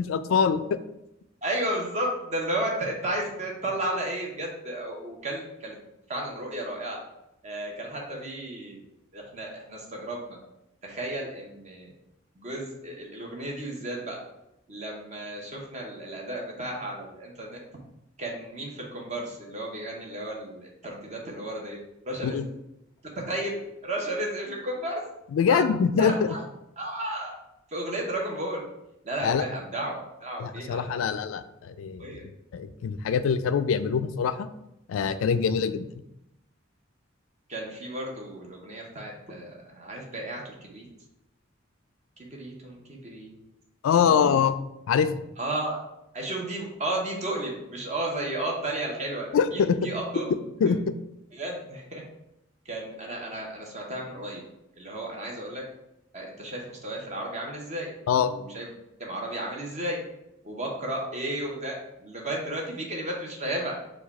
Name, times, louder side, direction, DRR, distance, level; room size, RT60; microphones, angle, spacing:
voice 1, 0.1-0.8 22.2-22.4 25.3-26.3 29.2-29.4 30.4-32.2 32.5-34.5 34.9-35.9 43.8-44.6 44.9-45.1 49.3-49.8 50.6-50.8 58.1-58.3, left 6 dB, 85° left, 12 dB, 0.3 m, -24 dB
voice 2, 1.4-5.8 6.1-7.0 7.4-8.8 9.1-10.4 10.8-11.9 12.4-14.2 14.7-17.6 18.2-21.8 22.0-22.4 23.0-25.0 25.5-25.6 26.0-26.4 26.8-27.3 27.7-28.6 29.0-31.0 32.0-32.3 37.5-40.9 42.2-43.4 44.2-44.4 45.4-45.8 46.1-50.3 50.6-50.7 51.3-52.0 52.6-54.4 54.8-55.6 56.1-58.7 59.0-60.0 60.4-63.8, right 1 dB, 35° right, 0 dB, 0.9 m, -33 dB
4.7 x 2.3 x 4.1 m, 0.85 s
head